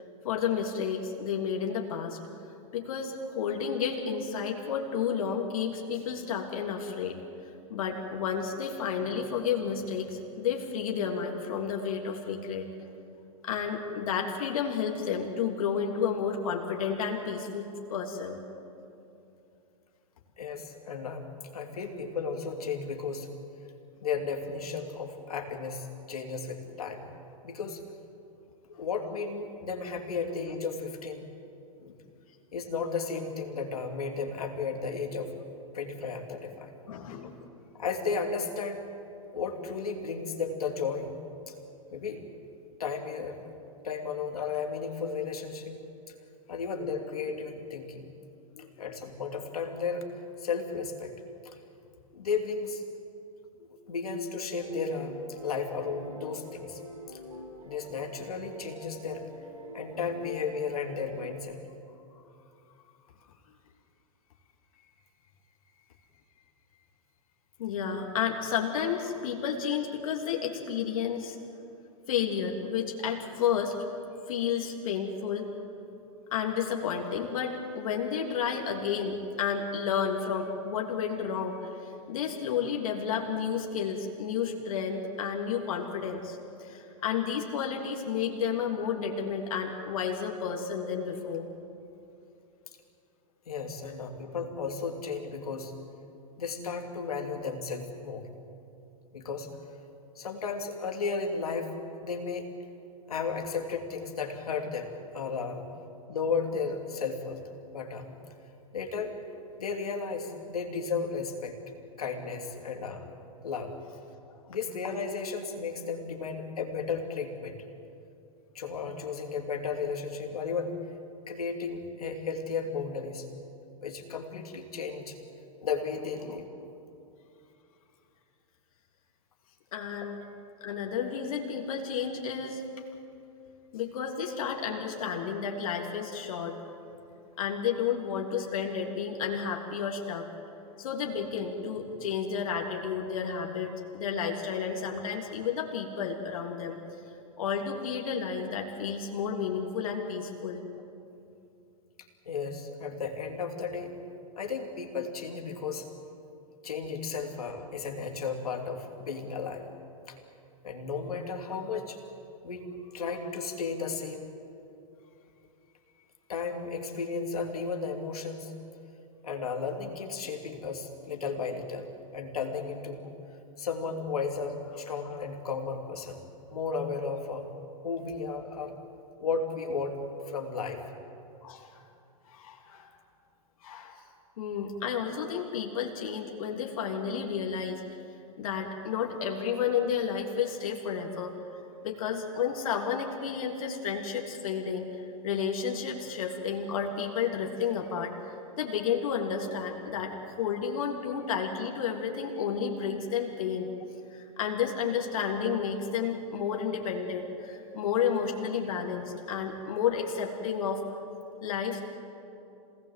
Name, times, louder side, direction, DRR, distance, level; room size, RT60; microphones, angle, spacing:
voice 1, 0.2-2.2 2.7-7.2 7.7-12.7 13.4-18.4 36.9-37.4 67.6-71.4 72.1-73.8 74.3-75.5 76.3-81.7 82.1-91.5 129.7-130.2 130.6-132.6 133.7-136.6 137.4-140.3 140.8-146.8 147.4-150.6 181.4-181.8 182.3-182.9 183.6-184.0 184.4-187.8 188.4-191.3 191.8-198.1 198.6-203.7 204.1-210.8 211.4-211.8, left 7 dB, 70° left, 1 dB, 3.2 m, -31 dB
voice 2, 20.4-21.3 21.5-23.3 24.0-27.0 27.4-27.8 28.7-31.3 31.8-31.9 32.5-35.4 35.7-36.7 37.2-37.3 37.7-38.8 39.3-41.1 41.5-41.6 41.9-42.2 42.8-43.4 43.8-45.8 46.1-46.2 46.5-48.1 48.8-50.0 50.4-51.1 51.4-51.6 52.1-52.8 53.6-56.8 57.1-57.2 57.6-59.2 59.7-61.6 82.5-82.6 93.5-95.7 96.4-98.3 99.1-99.5 100.1-101.7 102.0-102.5 103.1-104.9 105.1-105.6 106.1-107.4 107.7-108.1 108.7-109.1 109.6-111.6 112.0-113.0 113.4-113.7 114.2-117.5 118.5-120.7 121.3-123.3 123.8-125.2 125.6-126.5 152.2-153.9 154.4-155.9 156.6-159.7 160.1-160.2 160.6-162.0 162.4-162.7 162.9-164.3 166.3-168.5 169.2-171.9 172.1-173.1 173.6-176.2 176.5-177.5 177.8-178.7 179.2-180.0 180.3-180.8, left 5 dB, 85° left, 3 dB, 3.0 m, -34 dB
sound 1, 54.6-61.3, right 1 dB, 90° right, 6.6 m, -45 dB
27.0 x 19.0 x 7.7 m, 2.7 s
hypercardioid pair, 115°, 19 cm